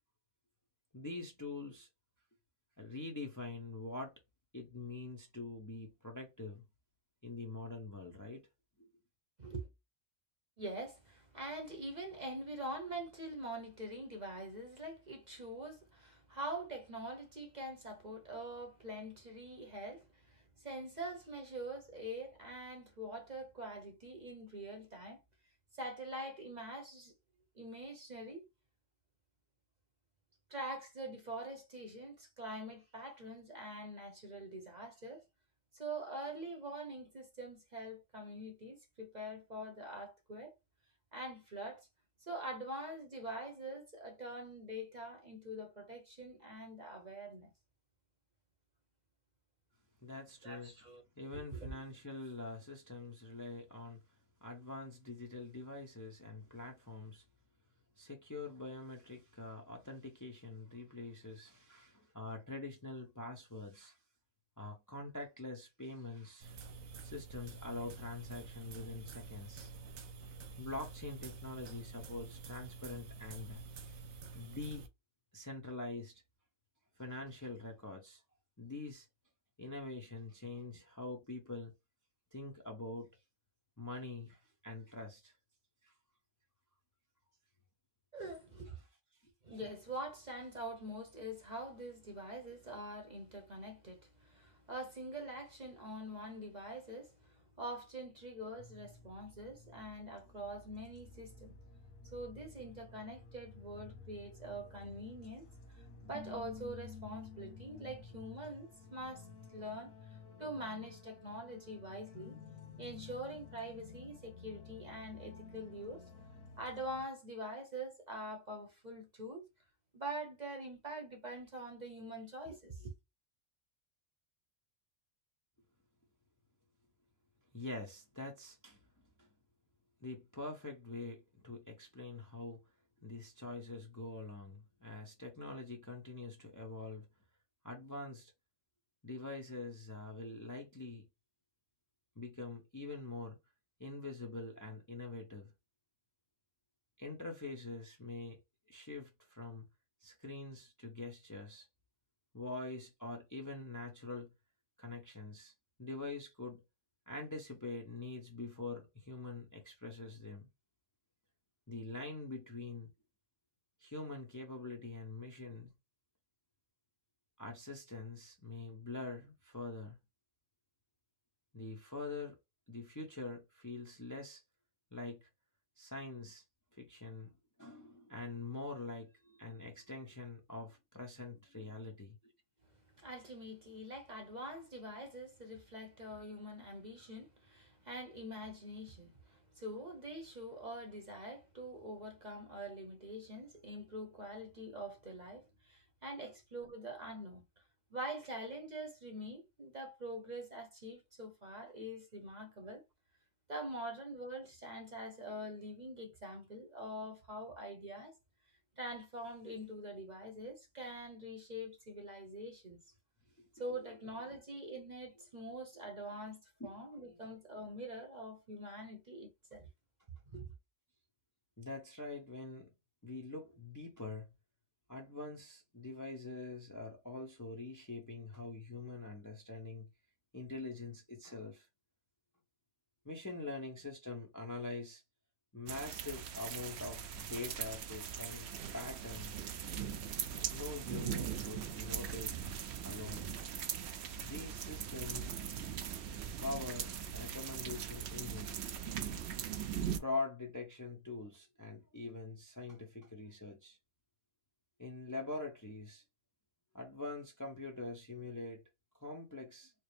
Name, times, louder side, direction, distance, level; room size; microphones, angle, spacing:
voice 1, 0.9-1.9 2.8-4.1 4.5-6.6 7.2-8.4 8.8-8.9 50.0-50.7 51.2-54.0 54.4-57.2 58.0-64.0 64.6-66.6 67.0-69.7 70.6-74.1 74.3-74.9 75.3-76.1 77.0-78.2 78.6-79.1 79.6-81.7 82.3-83.1 83.8-85.3 85.8-85.9 89.2-89.3 127.5-128.8 129.2-129.3 130.0-132.6 133.0-137.1 137.6-138.3 139.0-141.1 142.2-143.4 143.8-145.5 147.0-148.4 148.7-149.6 150.0-151.7 152.3-154.3 154.8-155.5 155.8-156.6 157.1-160.4 161.7-162.9 163.8-165.7 167.4-170.0 171.5-172.4 172.7-174.4 174.9-175.3 175.8-176.4 176.7-177.3 177.6-182.2 213.4-213.5 213.8-213.9 216.6-216.7 217.0-217.2 221.6-222.7 223.0-224.3 224.9-229.9 230.3-231.7 233.0-235.0 235.5-239.4 240.5-242.4 242.8-243.3 244.2-245.4 246.4-248.7 249.9-253.8 254.8-256.0 256.7-258.6 259.0-259.7, left 3 dB, 20° left, 0.7 m, -44 dB
voice 2, 10.6-25.2 25.7-27.1 27.5-28.4 30.5-35.2 35.7-40.5 41.1-41.9 42.2-47.5 50.4-51.0 51.3-51.8 88.1-88.8 89.4-101.5 102.0-105.5 105.7-112.4 112.8-116.0 116.6-119.4 119.9-122.9 183.0-197.4 197.9-202.8 203.5-208.2 208.8-212.8 213.5-219.7 220.3-220.5, right 1 dB, 35° right, 1.0 m, -45 dB
sound 1, 66.4-74.9, right 4 dB, 85° right, 1.1 m, -49 dB
sound 2, 98.6-117.1, left 5 dB, 90° left, 1.3 m, -53 dB
sound 3, 235.7-250.0, right 8 dB, 65° right, 0.7 m, -40 dB
4.5 x 2.0 x 3.3 m
omnidirectional pair, 1.4 m